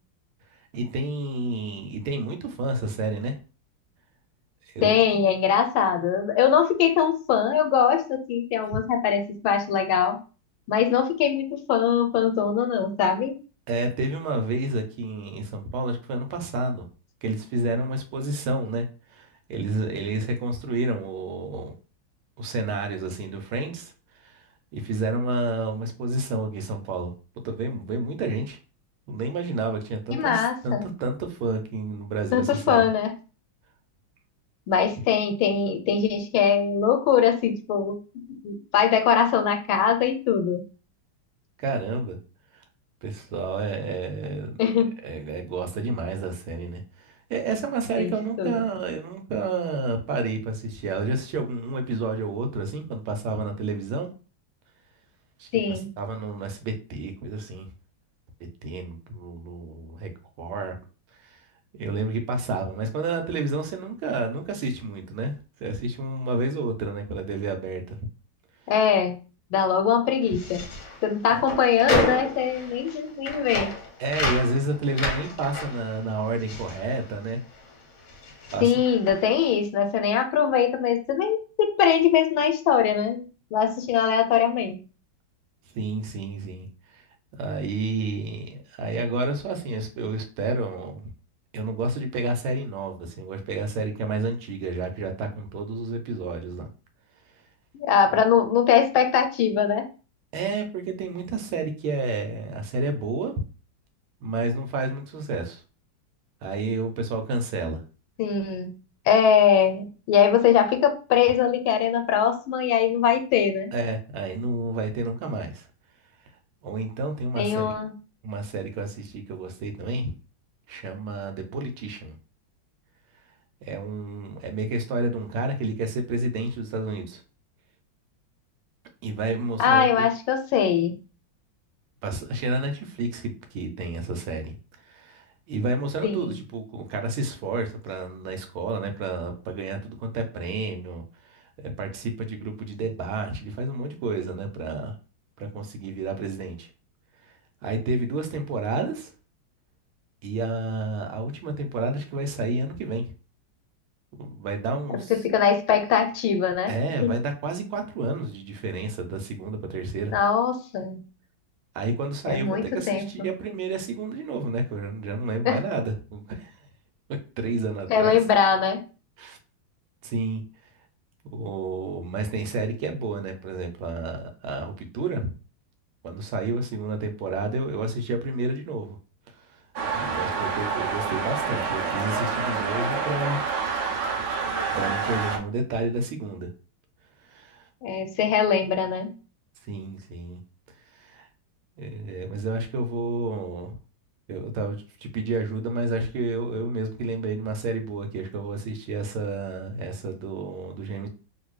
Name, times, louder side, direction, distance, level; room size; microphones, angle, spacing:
voice 1, 0.7-3.3 4.7-5.0 13.7-16.8 17.2-18.9 19.1-21.7 22.4-23.9 24.2-24.4 24.7-28.6 29.1-32.8 41.6-42.2 42.5-42.6 43.0-44.6 45.0-54.1 55.4-57.7 58.6-60.1 60.4-60.8 61.2-61.4 61.7-65.3 65.6-68.0 71.3-71.4 74.0-77.4 78.5-78.7 85.7-87.0 87.4-91.0 91.5-96.7 98.1-98.2 100.3-103.3 104.2-105.6 106.4-107.8 113.7-115.7 116.6-117.6 118.2-120.1 120.7-122.1 123.6-127.2 129.0-130.1 132.0-134.6 134.9-144.9 145.4-146.7 147.6-149.1 150.2-153.0 154.2-155.1 156.7-160.2 161.7-166.5 167.4-168.2 169.2-169.4 170.0-170.4 171.2-175.2 176.0-179.0 179.4-179.6 179.9-183.4 184.8-186.5 187.2-187.6 189.6-190.4 190.9-191.3 191.8-193.8 194.3-201.1, right 2 dB, 90° right, 1.5 m, -30 dB
voice 2, 4.8-10.2 10.7-13.3 30.1-30.9 32.3-33.1 34.7-38.0 38.3-40.6 44.6-44.9 48.0-48.1 48.4-48.6 55.5-55.9 68.7-69.2 69.5-70.6 71.0-73.7 78.6-83.2 83.5-84.8 97.7-99.9 108.2-108.7 109.1-113.7 117.4-117.9 129.6-131.0 136.0-136.4 154.9-156.7 157.0-157.1 160.1-161.0 162.3-163.3 165.4-165.6 167.9-168.8 187.8-189.1, left 8 dB, 85° left, 1.4 m, -22 dB
sound 1, 70.2-77.7 78.0-79.5, left 2 dB, 55° left, 1.0 m, -30 dB
sound 2, 179.8-185.4, right 5 dB, 70° right, 1.2 m, -28 dB
3.2 x 2.6 x 3.1 m
omnidirectional pair, 2.2 m